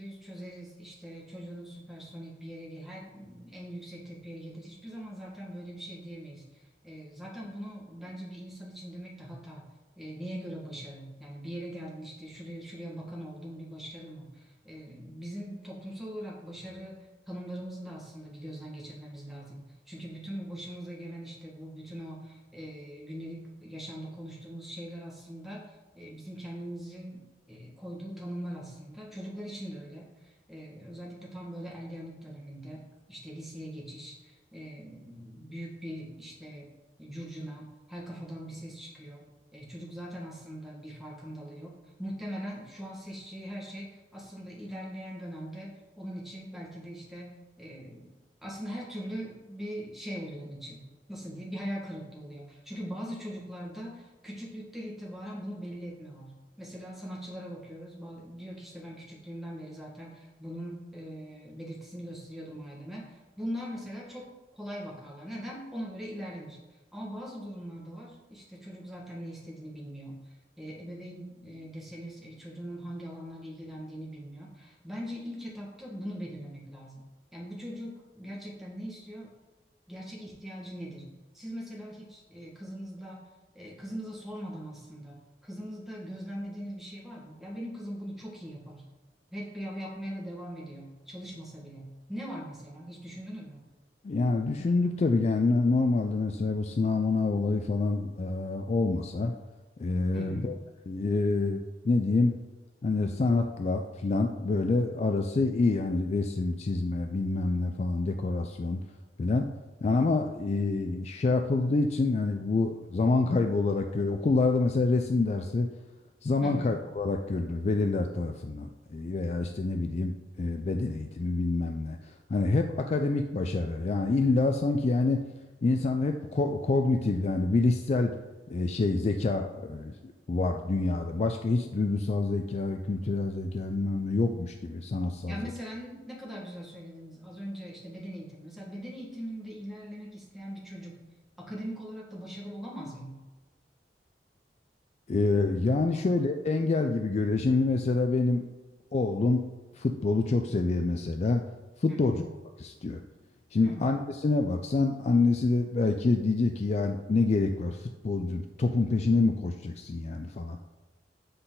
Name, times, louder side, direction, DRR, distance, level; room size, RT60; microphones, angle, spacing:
voice 1, 0.0-6.4 6.8-9.7 10.0-36.7 37.0-39.3 39.5-48.1 48.4-50.8 51.1-64.3 64.5-66.6 66.9-77.0 77.3-79.3 79.9-81.1 81.3-83.2 83.5-85.2 85.4-88.8 89.3-93.6 100.1-100.5 116.4-116.8 135.3-141.0 141.4-143.1 145.9-146.2 151.9-152.2 153.6-154.0, equal, ahead, -4 dB, 1.5 m, -41 dB
voice 2, 94.0-99.3 99.8-100.6 100.9-102.4 102.8-108.8 109.2-109.5 109.8-115.7 116.2-125.2 125.6-128.2 128.5-135.4 145.1-148.5 148.9-149.5 149.8-151.4 151.8-152.2 152.6-153.0 153.5-160.6, left 3 dB, 40° left, 6 dB, 0.3 m, -27 dB
7.8 x 4.1 x 3.8 m, 1.2 s
head